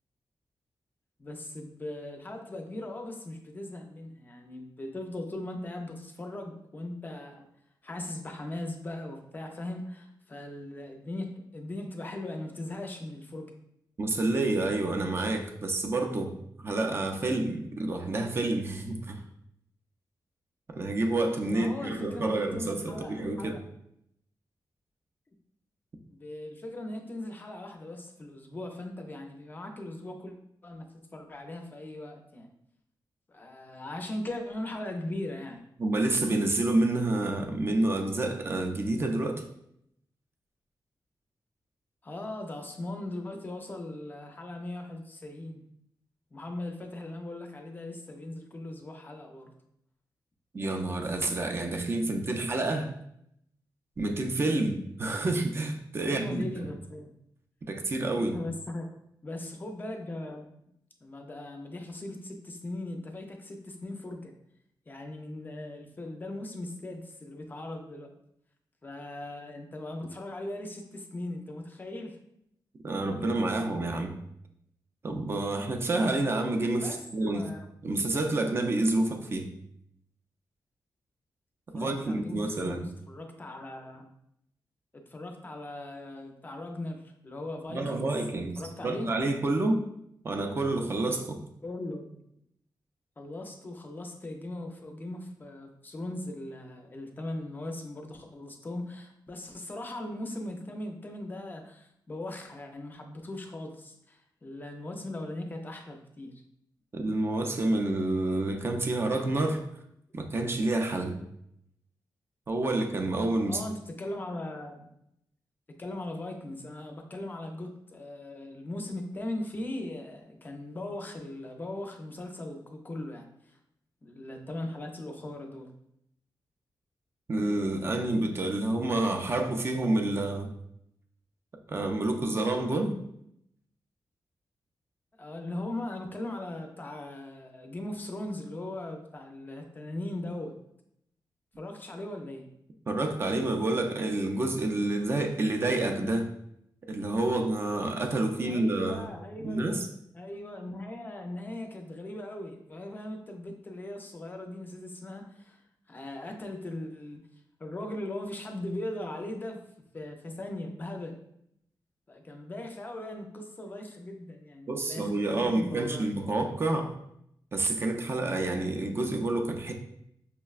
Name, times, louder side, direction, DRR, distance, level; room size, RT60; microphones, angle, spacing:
voice 1, 1.2-7.5 7.8-13.5 21.5-23.6 26.1-30.3 30.6-30.9 31.1-32.5 33.3-35.6 42.0-45.6 46.3-49.5 56.0-57.1 58.3-58.9 59.2-60.5 61.0-64.3 64.9-68.2 68.8-72.2 76.8-77.7 81.7-84.0 85.1-88.1 88.6-89.1 91.6-92.2 93.2-106.3 113.5-114.9 115.8-123.3 124.0-125.7 135.2-140.5 141.6-142.4 148.4-149.8 150.2-155.6 155.9-157.2 157.6-159.6 159.9-161.2 162.1-165.1 165.4-166.0, left 1 dB, 25° left, 3 dB, 0.5 m, -39 dB
voice 2, 14.0-19.2 20.7-23.5 35.8-39.4 50.5-52.9 54.0-56.7 57.6-58.4 72.8-74.2 75.0-77.5 77.8-79.5 81.7-82.9 87.7-88.5 88.8-89.8 90.2-91.4 106.9-109.6 110.1-111.2 112.5-113.7 127.3-130.5 131.7-133.0 142.9-146.3 146.9-149.1 149.4-149.9 164.7-167.0 167.5-169.7, right 2 dB, 30° right, 4 dB, 0.4 m, -28 dB
5.5 x 2.1 x 2.3 m, 0.75 s
wide cardioid pair, 145°, 8 cm